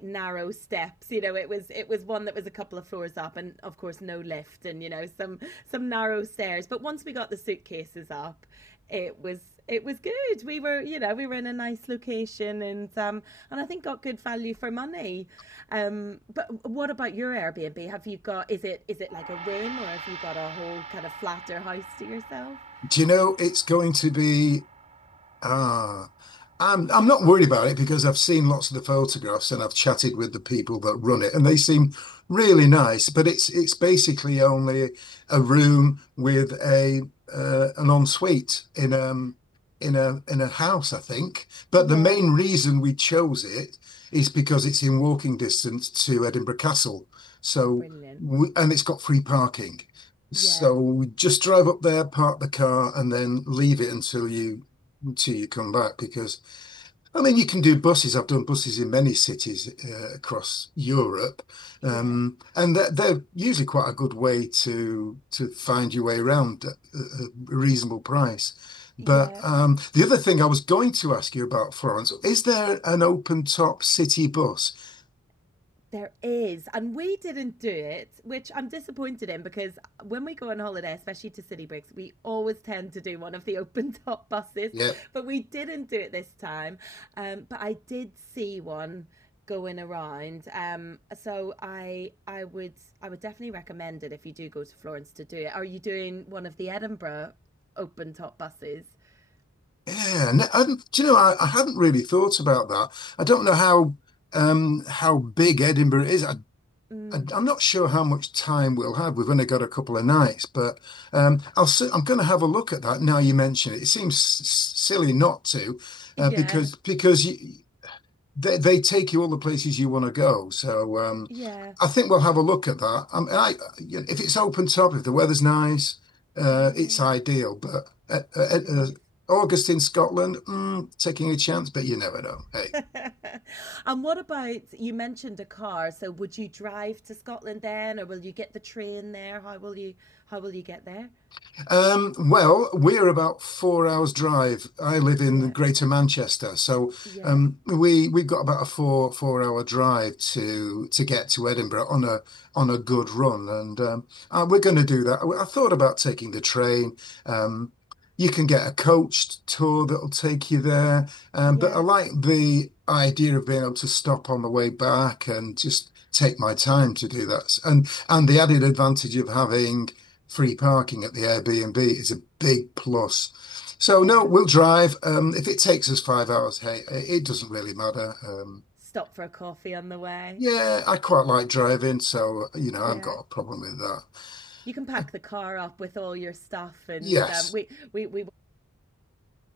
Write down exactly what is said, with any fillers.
narrow steps. You know, it was it was one that was a couple of floors up, and of course no lift, and you know, some some narrow stairs. But once we got the suitcases up, it was it was good. We were, you know, we were in a nice location, and um and I think got good value for money. Um, but what about your Airbnb? Have you got, is it is it like a room, or have you got a whole kind of flat or house to yourself? Do you know, it's going to be, uh, I'm, I'm not worried about it, because I've seen lots of the photographs and I've chatted with the people that run it, and they seem really nice. But it's it's basically only a room with a uh, an ensuite in um in a in a house, I think. But the main reason we chose it is because it's in walking distance to Edinburgh Castle. So, we, and it's got free parking. Yeah. So we just drive up there, park the car, and then leave it until you until you come back. Because, I mean, you can do buses. I've done buses in many cities uh, across Europe, um, and they're, they're usually quite a good way to to find your way around at a reasonable price. But yeah. um, the other thing I was going to ask you about, Florence, is there an open top city bus? There is, and we didn't do it, which I'm disappointed in, because when we go on holiday, especially to City Breaks, we always tend to do one of the open top buses. Yeah. But we didn't do it this time. Um, but I did see one going around, um, so I I would I would definitely recommend it if you do go to Florence to do it. Are you doing one of the Edinburgh open top buses? Yeah, no, I, do you know, I, I hadn't really thought about that. I don't know how um how big Edinburgh is. I, mm. I, I'm not sure how much time we'll have. We've only got a couple of nights, but um I'll I'm going to have a look at that now you mention it. It seems s- silly not to, uh, yeah. because because you, they they take you all the places you want to go. So um yeah, I think we'll have a look at that. Um, I if it's open top, if the weather's nice, uh, it's mm. ideal. But uh, uh, uh, August in Scotland, mm, taking a chance, but you never know. Hey. And what about, you mentioned a car, so would you drive to Scotland then, or will you get the train there? How will you how will you get there? Um, well, we're about four hours drive. I live in yeah. Greater Manchester, so yeah. um, we we've got about a four four hour drive to to get to Edinburgh on a on a good run, and um, uh, we're going to do that. I thought about taking the train. Um, You can get a coached tour that'll take you there. Um, yeah. But I like the idea of being able to stop on the way back and just take my time to do that. And and the added advantage of having free parking at the Airbnb is a big plus. So no, we'll drive. Um, if it takes us five hours, hey, it doesn't really matter. Um, Stop for a coffee on the way. Yeah, I quite like driving, so you know, yeah. I've got a problem with that. You can pack the car up with all your stuff, and yes. um, we, we we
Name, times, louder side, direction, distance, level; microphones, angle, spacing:
voice 1, 0.0-9.4 9.7-22.9 41.8-42.2 47.5-48.2 50.3-50.7 61.8-62.2 69.0-69.4 75.9-92.7 93.0-97.3 97.8-99.1 106.9-107.3 116.2-116.7 121.3-121.8 126.6-127.1 128.5-128.9 132.7-141.1 145.2-145.5 147.1-147.4 161.5-161.9 173.9-174.3 178.8-180.4 182.8-183.2 184.7-188.3, right 2 dB, 15° right, 1.0 m, -34 dB
Gong, 19.1-28.6, right 5 dB, 30° right, 4.4 m, -42 dB
voice 2, 22.9-24.6 25.4-26.1 26.6-39.3 39.8-47.0 47.4-47.9 48.2-49.8 50.3-54.6 55.0-56.9 57.1-74.9 84.7-84.9 99.9-104.0 104.3-106.4 107.1-117.6 117.8-118.0 118.4-121.5 121.8-126.0 126.4-129.0 129.3-132.7 141.5-157.7 158.2-165.8 166.1-169.9 170.3-178.6 180.4-184.6 187.0-187.5, left 4 dB, 20° left, 0.3 m, -22 dB
head